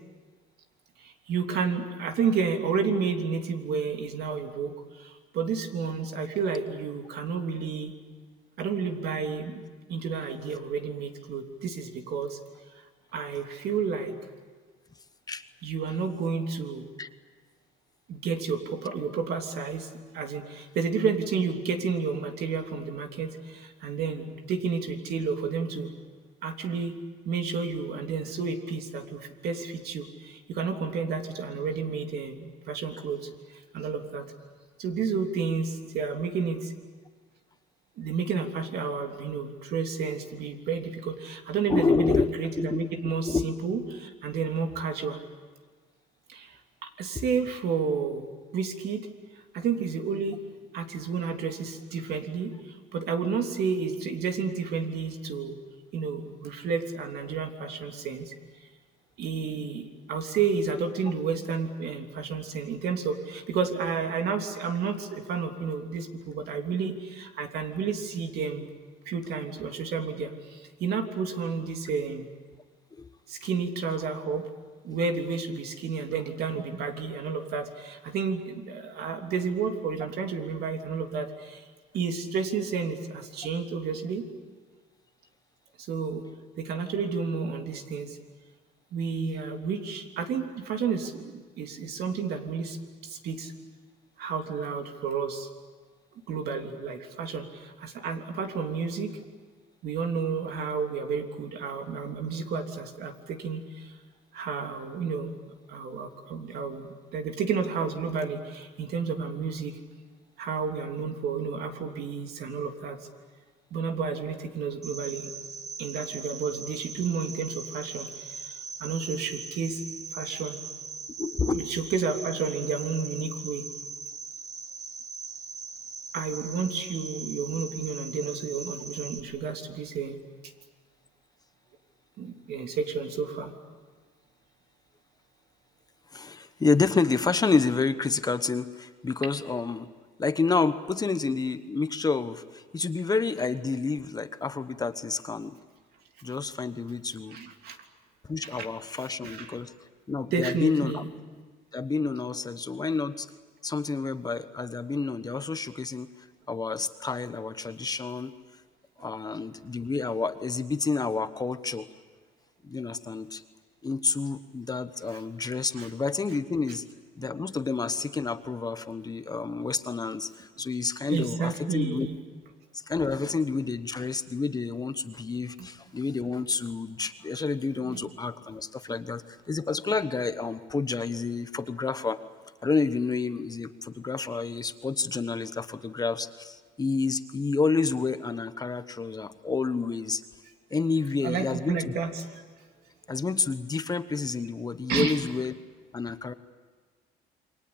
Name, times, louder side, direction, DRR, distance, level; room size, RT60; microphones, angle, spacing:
voice 1, 1.0-7.9 8.6-9.6 9.9-12.4 13.1-14.1 15.6-16.9 18.1-25.9 26.4-27.0 27.2-34.3 34.8-36.7 38.0-45.2 46.3-48.3 48.5-49.1 49.5-50.4 50.7-55.6 55.9-58.3 59.2-68.7 69.0-72.3 73.3-74.4 74.8-81.6 81.9-84.2 85.8-86.2 86.6-88.2 88.9-92.8 93.0-93.5 94.2-95.5 96.3-99.1 99.8-103.9 104.3-105.3 105.7-109.8 110.4-113.0 113.7-115.3 115.8-119.8 120.1-120.6 121.5-123.6 126.1-130.2 132.2-133.5 147.3-147.8 148.4-148.7 149.0-149.6 150.3-151.1 165.8-165.9 171.1-172.2 173.1-173.3 175.6-175.7 177.9-178.1 191.2-192.4 194.9-195.2, right 5 dB, 70° right, 4 dB, 3.1 m, -31 dB
voice 2, 41.7-42.9 43.2-43.5 72.9-73.1 121.2-121.7 136.1-139.9 140.2-145.6 146.2-147.4 148.2-149.7 150.1-151.0 151.7-153.3 153.6-158.3 159.0-161.9 162.6-163.4 163.8-166.8 167.2-172.1 172.7-182.2 182.6-190.2 190.7-191.9 193.1-195.5 195.9-196.3, left 4 dB, 20° left, 11 dB, 1.2 m, -29 dB
Cricket, 114.8-129.2, right 5 dB, 40° right, 2.0 m, -40 dB
28.5 x 23.5 x 8.8 m, 1.4 s
cardioid pair, 110°, 17 cm